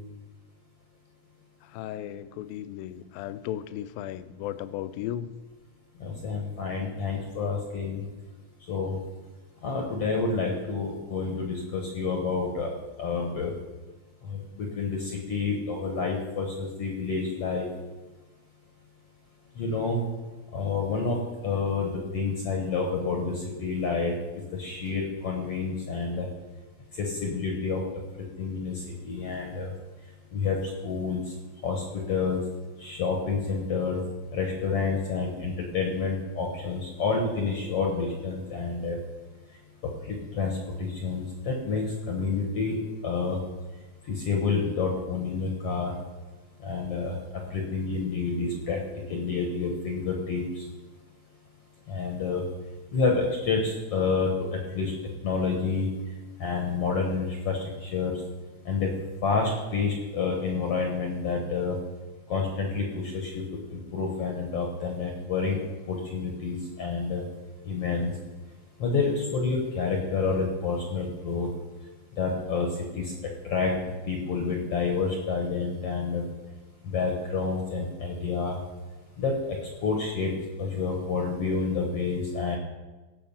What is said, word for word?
Hi, good evening. I'm totally fine. What about you? Yes, I'm fine. Thanks for asking. So, uh, today I would like to going to discuss you about uh, uh, b- uh, between the city of life versus the village life. You know, uh, one of uh, the things I love about the city life is the sheer convenience and uh, accessibility of everything in a city. And uh, we have schools, hospitals, shopping centers, restaurants, and entertainment options all within a short distance. And uh, public transportations that makes community uh, feasible without owning a car, and uh, everything you need is practically at your fingertips. And uh, we have access uh, to at least technology and modern infrastructures and a fast-paced uh, environment that uh, constantly pushes you to improve and adopt the networking opportunities and uh, immense. Whether it's for your character or your personal growth, that uh, cities attract people with diverse talent and uh, backgrounds and idea that export shapes your worldview in the ways and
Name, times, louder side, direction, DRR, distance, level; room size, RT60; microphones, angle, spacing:
voice 1, 1.6-5.3, left 11 dB, 85° left, 13 dB, 2.3 m, -35 dB
voice 2, 6.0-8.0 8.7-8.9 9.6-12.7 13.0-13.5 14.6-17.7 19.6-20.0 20.5-21.2 21.4-23.3 23.6-24.1 24.5-26.3 27.1-27.8 28.4-28.7 29.0-29.7 30.3-30.6 30.8-31.2 31.6-32.4 32.8-34.0 34.3-39.0 40.1-40.5 40.8-42.7 43.0-43.4 44.1-45.9 46.6-47.1 47.5-48.8 49.1-50.4 51.9-52.4 52.9-53.6 53.9-54.9 55.2-55.9 56.4-57.6 57.9-58.1 58.7-58.9 59.2-61.8 62.3-62.8 63.1-63.4 63.9-65.6 65.9-67.2 67.7-68.1 68.8-71.5 72.2-72.7 72.9-73.0 73.5-73.8 74.1-76.2 76.9-78.6 79.2-79.3 79.8-80.3 80.6-82.6, left 4 dB, 60° left, 1 dB, 1.7 m, -28 dB
16.0 x 5.6 x 5.6 m, 1.2 s
omnidirectional pair, 4.2 m